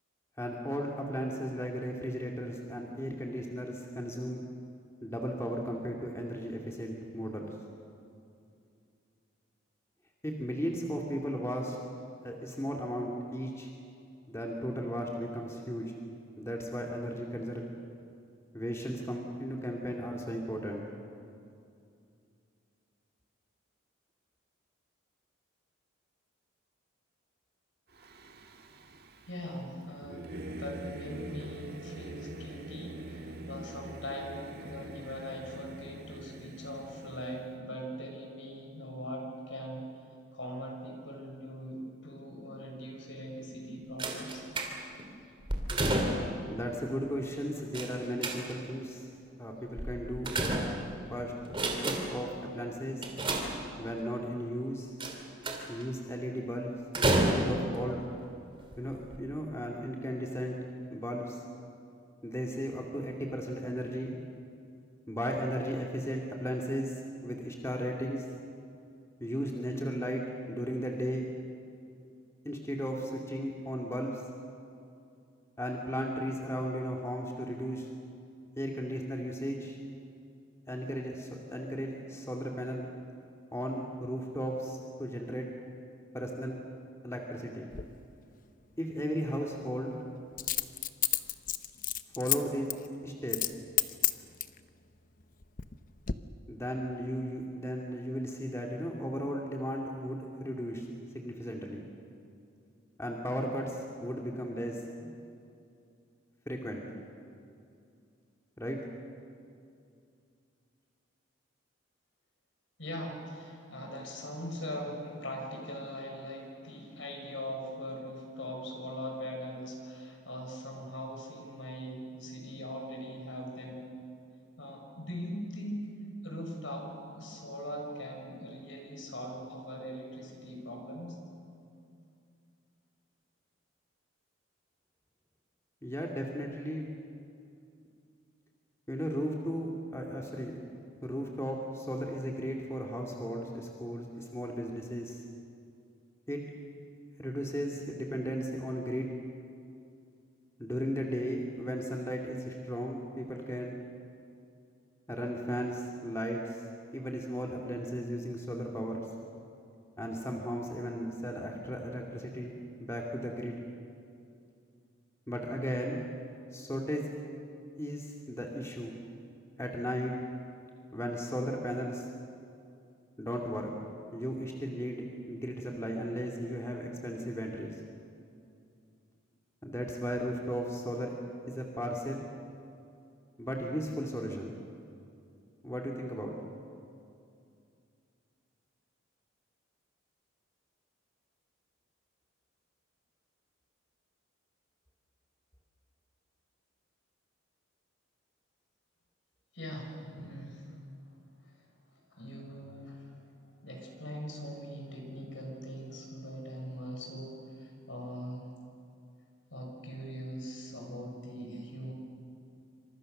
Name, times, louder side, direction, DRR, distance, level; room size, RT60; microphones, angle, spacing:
voice 1, 0.4-4.4 5.0-7.5 10.2-11.8 12.2-13.7 14.3-15.9 16.4-17.7 18.5-20.8 46.5-49.1 49.4-50.4 51.1-51.3 51.7-53.1 53.8-54.9 55.7-56.7 57.1-58.1 58.8-60.6 60.9-61.4 62.2-64.2 65.1-68.3 69.2-71.3 72.4-74.2 75.6-77.9 78.6-79.8 80.7-82.8 83.5-85.5 86.1-86.6 87.0-87.7 88.8-90.0 92.2-92.8 93.0-93.4 96.5-100.8 101.1-101.9 103.0-105.1 106.5-106.8 108.6-108.8 135.8-136.9 138.9-140.6 141.0-145.2 146.3-146.4 147.2-149.1 150.6-153.8 155.1-156.6 156.9-159.1 160.0-163.6 165.3-166.1 166.5-167.1 167.8-169.0 169.6-170.2 170.9-172.1 173.2-173.7 174.1-177.8 179.6-181.1 181.5-182.3 183.4-184.5 185.6-186.3, equal, 15° left, 0 dB, 2.4 m, -35 dB
Singing / Musical instrument, 27.9-37.5, right 1 dB, 50° right, 1.7 m, -45 dB
voice 2, 29.3-39.9 40.3-44.5 112.8-123.8 124.6-125.9 126.2-131.2 199.5-200.8 201.4-203.3 203.6-208.5 209.5-211.9, equal, 70° left, 2 dB, 6.0 m, -41 dB
sound 1, 44.0-45.0 45.5-46.4 47.7-48.8 49.8-51.1 51.5-52.3 53.0-54.0 55.0-55.8 56.9-57.8 58.6-58.7 59.1-59.2, right 1 dB, 25° right, 3.0 m, -30 dB
Coin (dropping), 87.7-87.9 90.4-92.4 92.7-92.9 93.3-93.5 93.8-94.6 95.2-95.8 96.1-96.2, left 12 dB, 40° left, 0.8 m, -30 dB
28.0 x 26.0 x 6.6 m, 2.5 s
head